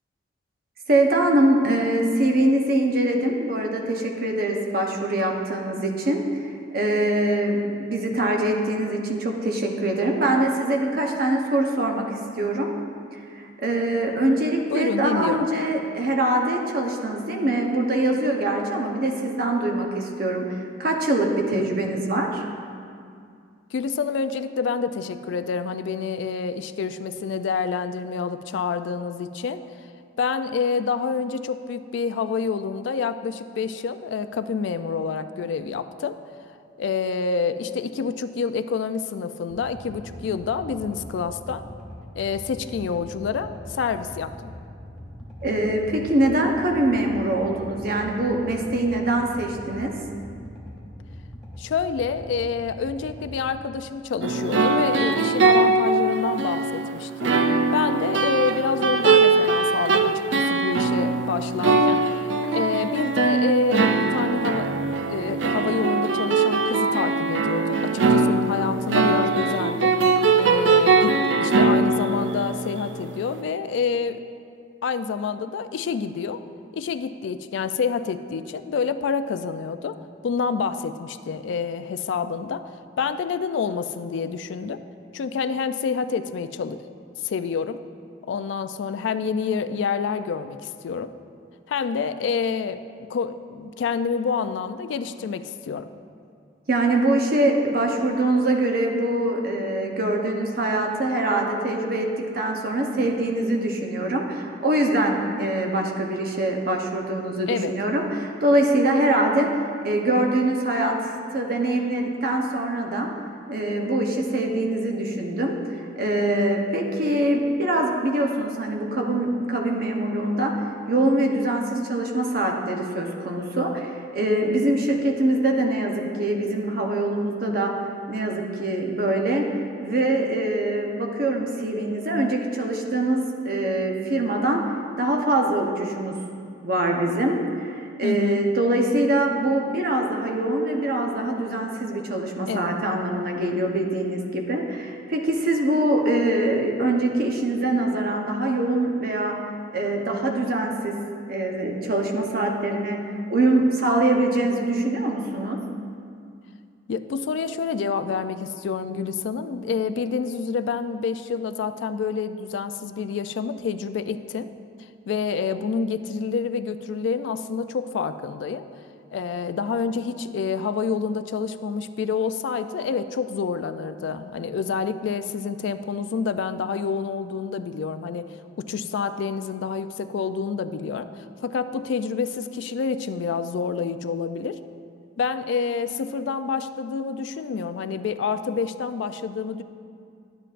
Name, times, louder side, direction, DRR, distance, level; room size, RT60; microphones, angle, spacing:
voice 1, 0.9-6.2 6.7-12.7 13.1-22.4 45.4-49.9 96.7-109.5 109.8-113.1 113.5-115.6 116.0-120.5 120.9-127.7 128.1-129.5 129.8-134.6 135.0-136.2 136.6-149.4 149.7-150.9 151.3-153.0 153.3-155.6, right 1 dB, 50° right, 2 dB, 0.8 m, -23 dB
voice 2, 14.7-15.5 23.7-29.6 30.2-36.2 36.8-41.6 42.2-44.5 51.6-57.3 57.7-62.0 62.5-64.7 65.0-69.9 70.4-74.2 74.8-76.4 76.7-80.0 80.2-82.6 83.0-84.8 85.1-86.8 87.2-87.8 88.3-91.1 91.7-92.8 93.1-95.9 107.5-107.7 138.0-138.4 142.5-142.7 156.9-164.5 165.1-168.7 169.1-178.3 178.6-181.1 181.4-184.6 185.2-189.6, left 6 dB, 75° left, 11 dB, 0.3 m, -27 dB
sound 1, 39.5-53.5, left 1 dB, ahead, 1.8 m, -42 dB
sound 2, 54.2-73.2, right 3 dB, 70° right, 0.4 m, -21 dB
11.0 x 7.7 x 2.5 m, 2.3 s
head